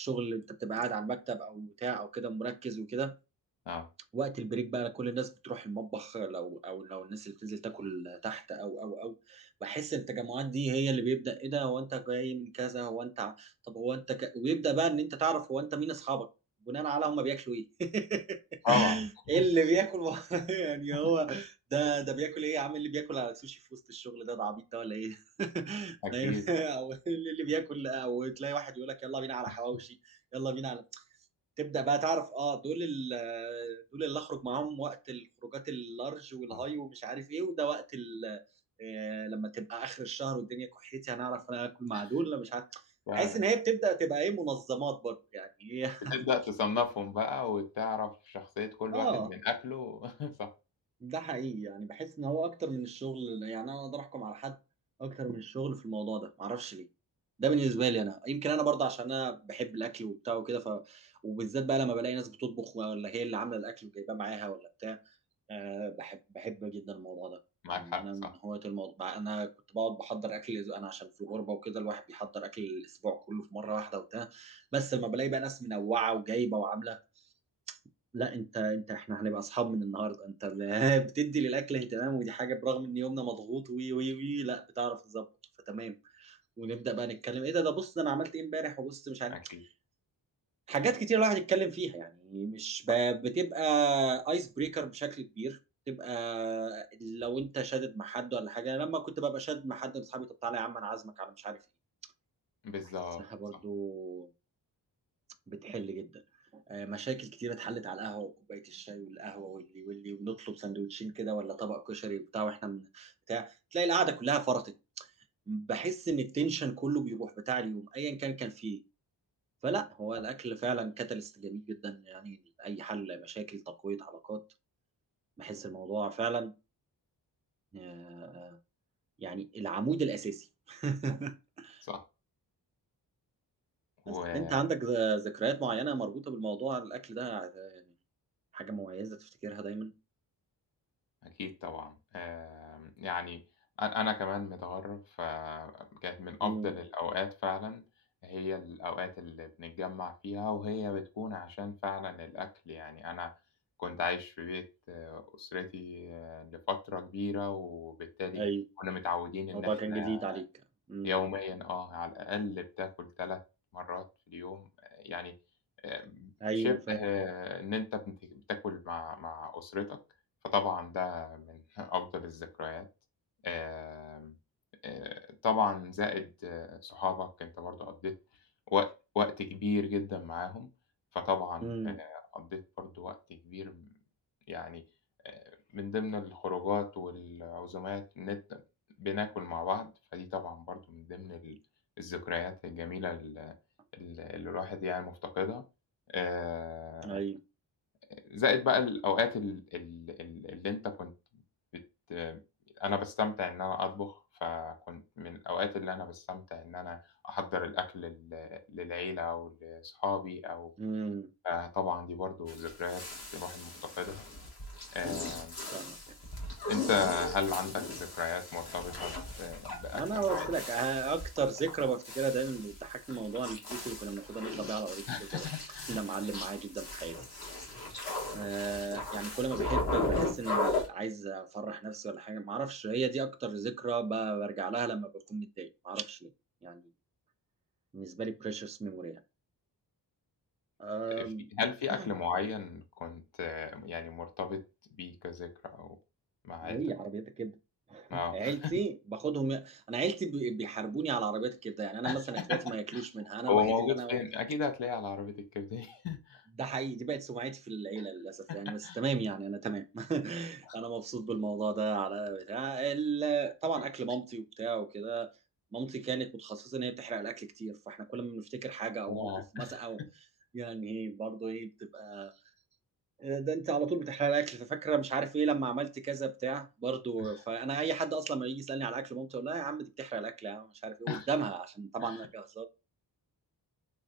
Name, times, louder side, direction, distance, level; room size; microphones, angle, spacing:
voice 1, 0.0-3.2 4.1-16.3 16.7-18.4 18.7-31.0 31.6-38.4 38.8-42.8 43.1-46.2 48.9-49.3 51.0-54.6 55.0-56.9 57.4-65.0 65.5-67.4 67.7-77.0 77.7-77.8 78.1-85.3 85.7-89.5 90.7-95.6 95.9-101.6 103.2-104.3 105.5-106.2 106.5-115.1 115.5-118.8 119.6-124.4 125.4-126.5 127.7-128.6 129.2-131.8 134.1-137.8 138.5-139.9 146.4-146.7 158.4-158.7 159.5-160.5 160.9-161.2 166.4-167.0 181.6-182.0 197.0-197.4 210.8-211.3 215.7-216.0 219.9-225.0 225.3-225.5 225.9-227.2 228.3-236.3 236.6-236.8 237.9-239.2 240.8-241.5 241.9-242.1 246.6-247.5 247.9-254.2 256.6-265.3 265.7-270.0 270.5-272.3 273.2-282.7, right 5 dB, 15° right, 0.3 m, -34 dB
voice 2, 18.6-19.0 19.3-19.4 20.9-21.1 26.0-26.5 29.5-29.6 36.5-36.6 41.9-42.0 43.1-43.3 46.1-50.5 67.6-68.3 89.3-89.6 102.6-103.2 103.5-103.6 131.9-132.0 134.1-134.6 141.4-143.4 143.8-147.8 148.2-153.3 153.8-158.4 158.8-160.4 161.0-163.4 163.7-165.3 165.8-166.3 166.6-170.0 170.4-172.9 173.4-174.4 174.8-178.2 178.7-180.7 181.1-183.2 183.4-183.8 184.5-184.8 185.2-185.4 185.7-188.6 189.0-191.6 192.0-193.5 193.9-195.6 196.1-197.2 198.3-201.1 201.7-201.8 202.1-202.4 202.8-204.1 204.4-207.0 207.2-210.7 211.4-213.0 213.3-214.2 214.9-215.5 216.7-220.5 225.1-226.2 241.1-244.6 245.0-245.9 246.4-246.8 248.1-248.8 252.0-252.6 252.9-253.0 253.5-256.4 258.0-258.1 258.5-259.0 260.7-260.8 269.1-270.1 281.1-281.3 282.0-282.2, left 5 dB, 75° left, 0.7 m, -35 dB
sound 1, 212.5-230.9, left 2 dB, 55° left, 1.4 m, -37 dB
3.4 x 3.1 x 2.6 m
wide cardioid pair, 90°, 43 cm